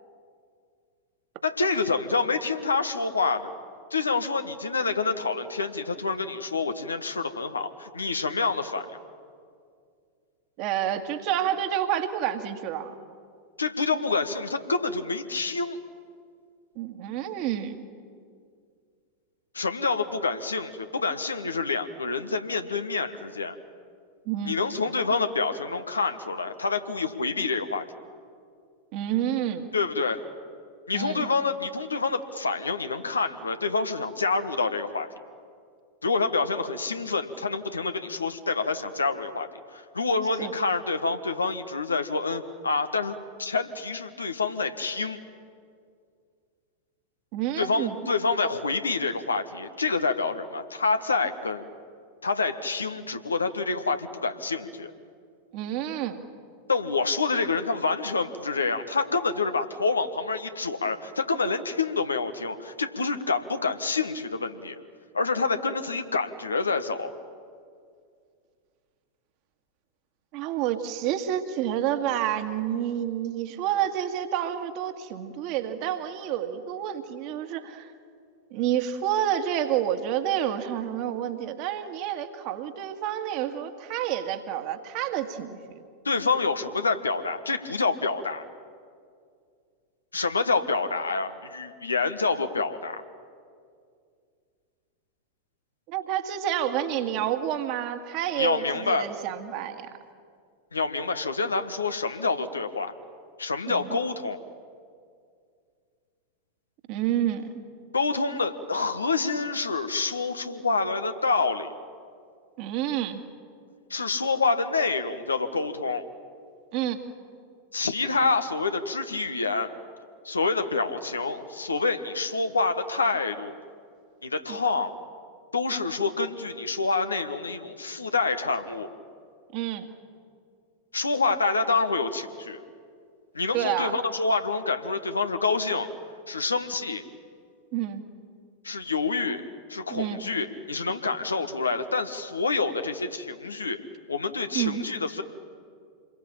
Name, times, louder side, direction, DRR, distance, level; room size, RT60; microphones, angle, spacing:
voice 1, 1.4-3.5 3.9-8.9 13.6-15.8 19.5-23.5 24.4-27.8 29.7-30.2 30.9-35.1 36.0-39.5 39.7-45.2 47.6-51.6 52.2-54.9 56.7-64.8 65.1-67.1 86.0-88.4 90.1-93.0 98.4-99.1 100.7-102.9 103.4-104.4 107.9-111.7 113.9-116.0 117.7-119.7 120.2-123.5 124.2-124.9 125.5-128.9 130.9-132.6 133.3-135.9 136.3-137.0 138.6-139.4 139.7-143.8 144.1-145.2, left 4 dB, 75° left, 9 dB, 1.4 m, -27 dB
voice 2, 10.6-13.0 16.8-17.8 24.3-24.6 28.9-29.7 30.9-31.3 40.4-40.5 47.3-48.0 55.5-56.2 70.3-77.9 78.5-85.8 95.9-99.9 103.7-104.0 106.9-107.5 112.6-113.2 116.7-117.0 124.5-124.6 129.5-129.9 133.5-134.0 137.7-138.1 139.9-140.2 144.5-144.8, right 11 dB, 45° right, 6 dB, 2.1 m, -29 dB
27.5 x 22.0 x 8.8 m, 2.2 s
figure-of-eight pair, 90°, 0 cm